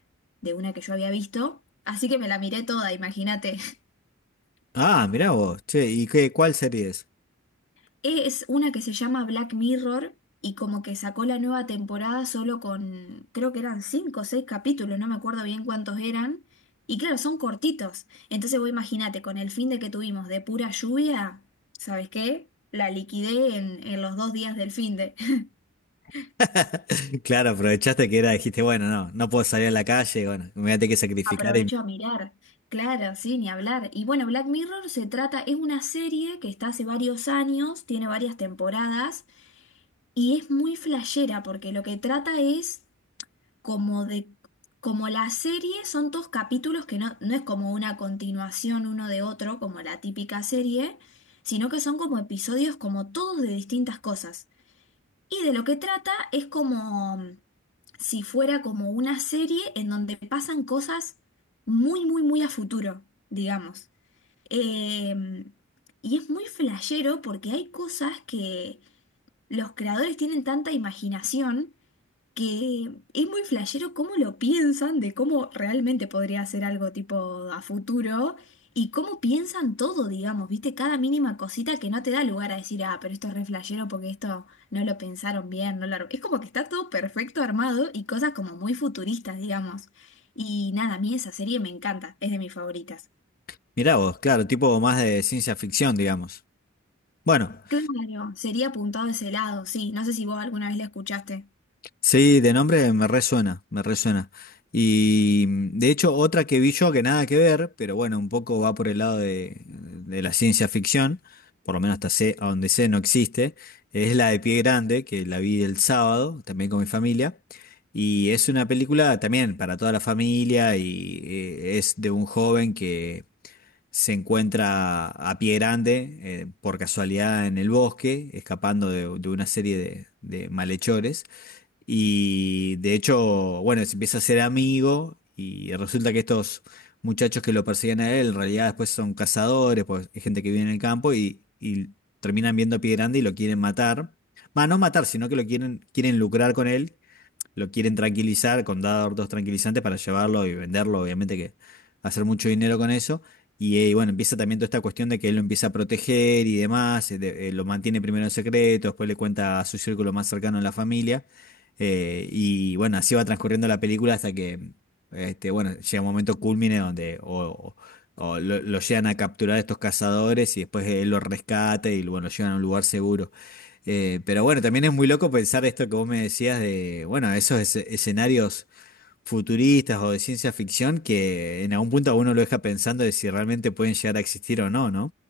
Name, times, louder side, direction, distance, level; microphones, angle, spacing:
voice 1, 0.4-1.6 1.9-3.7 8.0-10.1 10.4-16.4 16.9-21.4 21.8-22.4 22.7-25.5 26.1-26.3 31.3-32.3 32.7-39.2 40.2-42.8 43.6-44.3 44.8-51.0 51.5-54.4 55.3-57.4 58.0-61.1 61.7-63.0 63.3-63.8 64.5-65.5 66.0-68.8 69.5-71.7 72.4-78.5 78.8-93.0 97.7-101.5, left 3 dB, 65° left, 2.2 m, -28 dB
voice 2, 4.7-7.0 26.4-31.7 93.8-96.4 97.3-97.6 102.0-111.2 111.7-117.6 117.9-123.2 123.9-131.6 131.9-141.4 141.6-141.9 142.2-144.1 144.6-146.9 147.6-151.8 152.0-153.2 153.6-161.2 161.8-164.7 165.1-178.6 179.3-185.1, left 3 dB, 45° left, 0.9 m, -23 dB
head